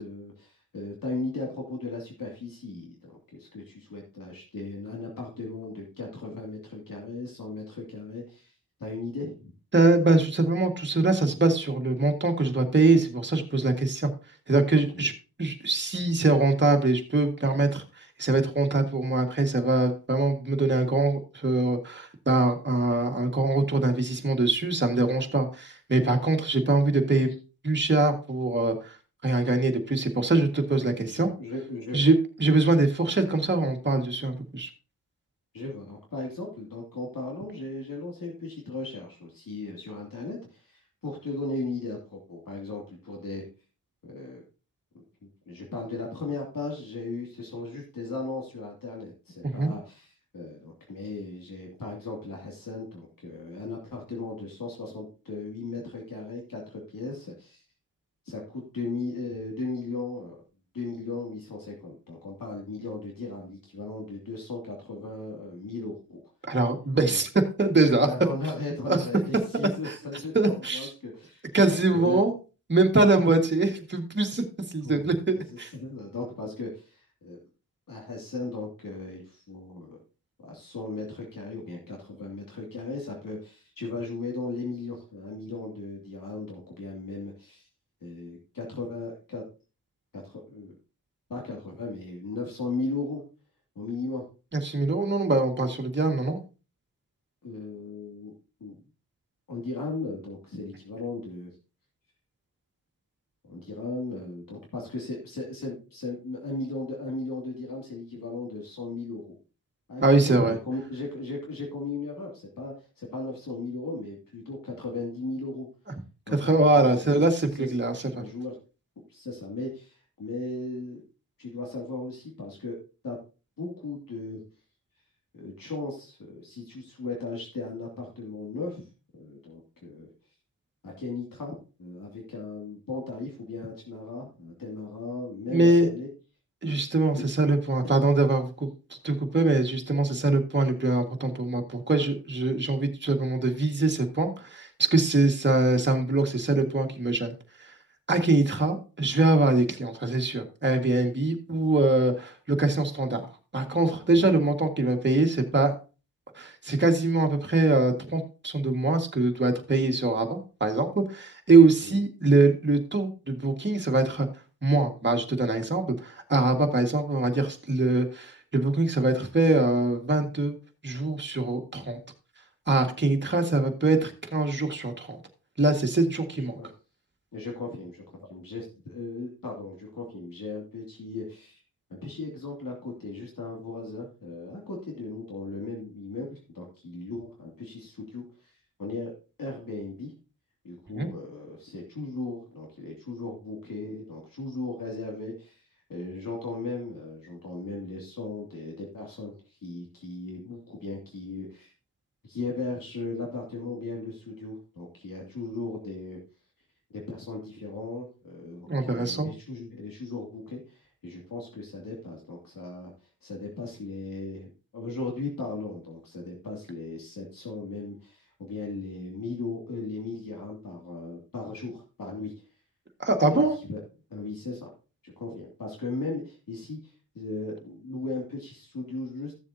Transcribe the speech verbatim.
heu heu, tu as une idée à propos de la superficie. Donc est-ce que tu souhaites acheter un un appartement de quatre-vingts mètres carrés, cent mètres carrés? Tu as une idée? Heu, bah, tout simplement, tout cela, ça se base sur le montant que je dois payer. C'est pour ça que je pose la question. C'est-à-dire que je je si c'est rentable et je peux me permettre et ça va être rentable pour moi après, ça va vraiment me donner un grand, heu, ben, un un grand retour d'investissement dessus, ça me dérange pas. Mais par contre, j'ai pas envie de payer plus cher pour, heu, rien gagner de plus. C'est pour ça que je te pose la question. Je je J'ai j'ai besoin des fourchettes comme ça, on parle dessus un peu plus. Je vois. Donc, par exemple, donc en parlant, j'ai j'ai lancé une petite recherche aussi euh, sur Internet pour te donner une idée à propos. Par exemple, pour des, euh, je parle de la première page, j'ai eu, ce sont juste des annonces sur Internet. C'est pas, Mmh. euh, donc, mais j'ai par exemple la Hassan, donc euh, un appartement de cent soixante-huit mètres carrés, quatre pièces, ça coûte deux, mi- euh, deux millions, euh, deux millions huit cent cinquante. Donc on parle millions de dirhams, l'équivalent de deux cent quatre-vingt mille euros. Alors Donc, baisse déjà. alors, on arrête, on arrête ici, ce serait de temps, parce que, parce que le, Quasiment, même pas la moitié, un peu plus s'il te plaît. donc, parce que euh, à Hassan, donc, euh, il faut euh, à cent mètres carrés ou bien quatre-vingts mètres carrés, ça peut, tu vas jouer dans les millions, un million de dirhams, donc, ou bien même euh, quatre-vingts, quatre- quatre- euh, pas quatre-vingts, mais neuf cent mille euros au minimum. Six mille euros? Non, non, bah, on parle sur le dirham, non, non? Euh, en dirhams, donc c'est l'équivalent de en dirhams, euh, donc parce que c'est c'est- c'est- c'est un million de, un million de dirhams, c'est l'équivalent de cent mille euros. Ah, Ah oui, c'est excuse-moi, j'ai vrai. commis, j'ai- j'ai- j'ai commis une erreur. C'est pas, c'est pas neuf cent mille euros, mais plutôt quatre-vingt-dix mille euros. Donc, quatre-vingts, voilà, c'est- là, c'est c'est plus ça, clair, c'est un vrai. joueur, c'est ça. Mais, mais tu dois savoir aussi parce que tu as beaucoup de, euh, de chance euh, si tu souhaites acheter un appartement neuf, euh, donc euh, à Kenitra, euh, avec un bon tarif, ou bien à Tmara, à Temara, même à Mais Salé. justement, c'est ça le point. Pardon d'avoir vous coup- te coupé, mais justement, c'est ça le point le plus important pour moi. Pourquoi je, je- j'ai envie tout simplement de viser ce point? Parce que c'est ça, ça me bloque, c'est ça le point qui me gêne. À Kenitra, je vais avoir des clients, ça c'est sûr. Airbnb ou euh, location standard. Par contre, déjà, le montant qu'il va payer, c'est pas, c'est quasiment à peu près euh, trente pour cent de moins ce que doit être payé sur avant, par exemple. Et Oui, aussi, le, le taux de booking, ça va être moins. Bah, je te donne un exemple. À Rabat, par exemple, on va dire le, le booking, ça va être fait euh, vingt-deux jours sur trente. À Kenitra, ça va peut être quinze jours sur trente. Là, c'est sept jours qui manquent. ouais. Je confirme, je confirme. J'ai- euh, pardon, je confirme. J'ai un petit, un petit exemple à côté, juste un voisin euh, à côté de nous dans le même immeuble. Donc, il loue un petit studio. On est un Airbnb. Du coup, Mhm. euh, c'est toujours, donc il est toujours booké, donc toujours réservé. Euh, j'entends même, euh, j'entends même les sons des, des personnes qui, qui bookent ou bien qui, qui hébergent l'appartement ou bien le studio. Donc, il y a toujours des, des personnes différentes. Euh, donc, euh, il est Intéressant. toujours, il est toujours booké. Et je pense que ça dépasse. Donc, ça, ça dépasse les. Aujourd'hui, parlons. Donc, ça dépasse les sept cents, même, ou bien les mille, euros- euh, les mille dirhams par, euh, par jour, par nuit. Ah, ah Donc, bon? l'équivalent. Ah oui, c'est ça. Je confirme. Parce que même ici, euh, louer un petit studio juste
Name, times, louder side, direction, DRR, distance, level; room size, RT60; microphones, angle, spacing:
voice 1, 0.0-8.5 8.8-9.5 14.9-15.1 26.1-26.2 30.9-32.1 35.5-43.5 44.0-44.4 45.2-57.6 58.2-60.4 60.7-66.2 67.1-67.2 67.9-72.3 74.8-75.1 75.7-77.4 77.9-80.0 80.4-87.7 88.0-89.4 90.1-90.7 91.3-93.2 93.7-94.2 97.4-98.3 98.6-98.8 99.5-101.5 103.5-109.4 109.9-115.7 116.3-117.2 117.6-118.6 119.0-121.0 121.4-122.7 123.0-123.2 123.6-124.4 125.3-128.9 129.1-130.1 130.8-136.1 137.1-137.3 140.1-140.2 154.1-154.3 161.8-162.0 176.3-176.7 177.3-178.0 178.3-181.6 181.9-188.5 188.8-189.1 189.4-190.1 190.6-195.6 195.9-201.7 202.2-206.2 206.9-212.9 213.2-222.3 223.3-223.8 224.1-224.7 225.0-229.4, left 3 dB, 65° left, -1 dB, 2.7 m, -37 dB
voice 2, 9.7-14.1 14.5-15.1 15.4-27.3 27.6-29.0 29.2-31.3 31.9-32.1 32.4-34.7 49.4-49.7 66.5-67.3 67.6-68.1 68.9-69.0 69.9-70.0 70.3-70.9 71.5-72.3 72.7-74.4 74.7-75.7 94.5-96.4 110.0-110.6 116.3-118.3 135.5-135.9 136.6-138.7 139.0-147.3 148.1-155.7 156.4-164.3 164.6-170.6 170.8-172.0 172.7-175.2 175.6-176.6 190.9-191.1 208.7-209.3 223.0-223.6, right 2 dB, 30° right, 3 dB, 1.9 m, -23 dB
14.5 x 7.2 x 2.8 m, 0.33 s
wide cardioid pair, 85°, 37 cm